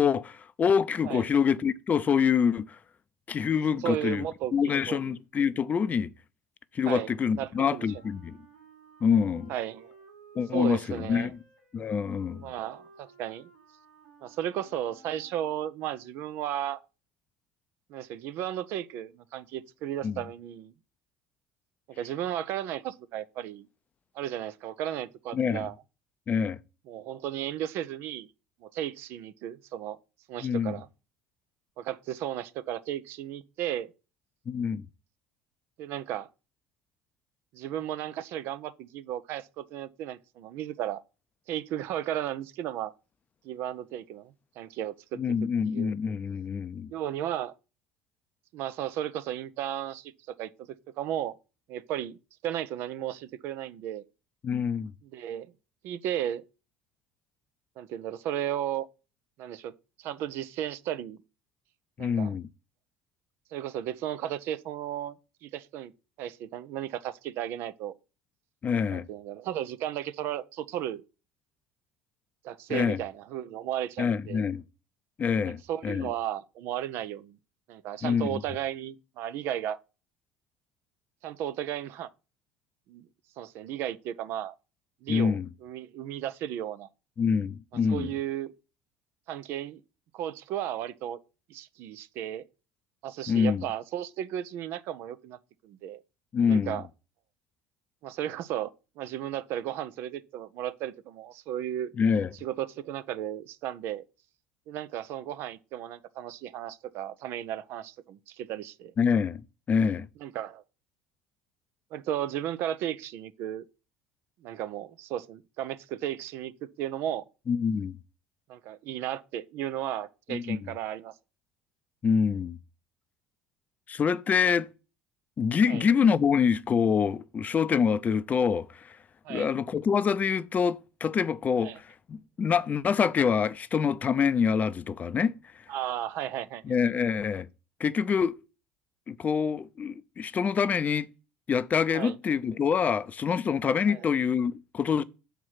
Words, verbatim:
を大きくこう広げていくと、そういう寄付文化というドネーションっていうところに広がってくるのかなというふうに、うん、はい、思いますよね。うん、まあ確かに、まあ、それこそ最初、まあ自分は何ですか、ギブアンドテイクの関係作り出すために、うん、なんか自分わからないこととかやっぱりあるじゃないですか。わからないとこあったら、ねね、もう本当に遠慮せずにもうテイクしに行く、そのその人から、うん、分かってそうな人からテイクしに行って、うん、でなんか自分も何かしら頑張ってギブを返すことによって、なんかその自らテイク側からなんですけど、まあギブアンドテイクの関係を作っていくっていうようには、まあそのそれこそインターンシップとか行った時とかもやっぱり聞かないと何も教えてくれないんで、うん、で聞いて、なんて言うんだろう、それをなんでしょう、ちゃんと実践したり、なんか、うん、それこそ別の形でその聞いた人に対して何か助けてあげないと、えー、なんて言うんだろう、ただ時間だけ取らと取る学生みたいな風に思われちゃうんで、えーえー、そういうのは思われないように、なんかちゃんとお互いに、うん、まあ利害がちゃんとお互いまあそうですね、利害っていうかまあ利を生み、うん、生み出せるような、うんまあ、そういう関係構築は割と意識してますし、うん、やっぱそうしていくうちに仲も良くなっていくんで、うん、なんか、まあ、それこそ、まあ、自分だったらご飯連れてってもらったりとかもそういう仕事をしていく中でしたんで、でなんかそのご飯行ってもなんか楽しい話とかためになる話とかも聞けたりして、ええええ、なんか割と自分からテイクしに行く、なんかもうそうですね、がめつくテイクしに行くっていうのも、うん、なんかいいなっていうのは経験からあります。うん。うん、それってギ、はい、ギブの方にこう焦点を当てると、はい、あのことわざで言うと、例えばこう、はい、な情けは人のためにあらずとかね。ああ、はいはいはい。えーえー、結局こう人のためにやってあげるっていうことは、はい、その人のためにということ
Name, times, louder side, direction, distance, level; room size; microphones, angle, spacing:
voice 1, 0.0-2.7 3.3-4.3 4.5-6.1 6.7-8.4 9.0-9.5 10.3-11.3 11.7-12.5 20.0-20.1 25.3-25.7 26.3-26.6 30.4-30.7 34.5-34.8 45.2-46.9 54.4-54.9 62.0-62.4 68.6-69.1 72.7-73.0 74.0-74.6 75.2-76.1 78.0-78.4 85.1-85.5 87.2-88.1 93.3-93.6 96.3-96.8 102.0-102.3 109.0-109.4 109.7-110.1 117.5-118.0 120.3-120.6 122.0-122.6 123.9-124.7 125.4-128.7 129.3-131.7 132.1-135.3 136.7-137.5 137.8-138.3 139.1-141.1 141.5-145.0, left 6 dB, 35° left, 0.5 m, -26 dB
voice 2, 3.8-5.1 6.9-7.1 7.4-7.9 9.5-9.9 10.5-11.3 12.4-13.5 14.2-16.8 17.9-20.7 21.9-23.7 24.1-25.8 26.9-28.3 28.6-30.0 30.3-30.9 31.8-33.9 35.8-36.3 37.5-41.0 41.5-42.9 43.4-45.2 45.7-46.0 46.9-47.5 48.5-50.7 51.0-51.4 51.7-52.2 52.4-54.0 55.0-55.5 55.8-56.4 57.8-58.9 59.4-59.7 60.0-61.2 62.0-62.4 63.5-65.2 65.4-65.9 66.2-67.9 68.9-71.0 72.4-74.5 75.4-77.4 77.7-79.8 81.2-82.1 82.9-83.0 83.4-84.6 85.0-86.9 87.7-88.5 89.3-89.8 90.1-91.2 91.5-92.4 93.0-95.4 95.6-96.0 96.5-96.8 98.0-98.7 99.0-101.9 102.4-104.0 104.7-108.9 110.2-110.6 111.9-113.7 114.4-117.3 118.5-121.1 125.7-125.9 129.2-129.5 131.6-131.8 135.7-136.6 141.9-142.2 143.9-144.0, right 11 dB, 60° right, 0.6 m, -34 dB
Wind instrument woodwind instrument, 7.5-15.8, right 4 dB, 90° right, 3.4 m, -56 dB
6.6 x 4.7 x 5.7 m
hypercardioid pair, 65°, 5 cm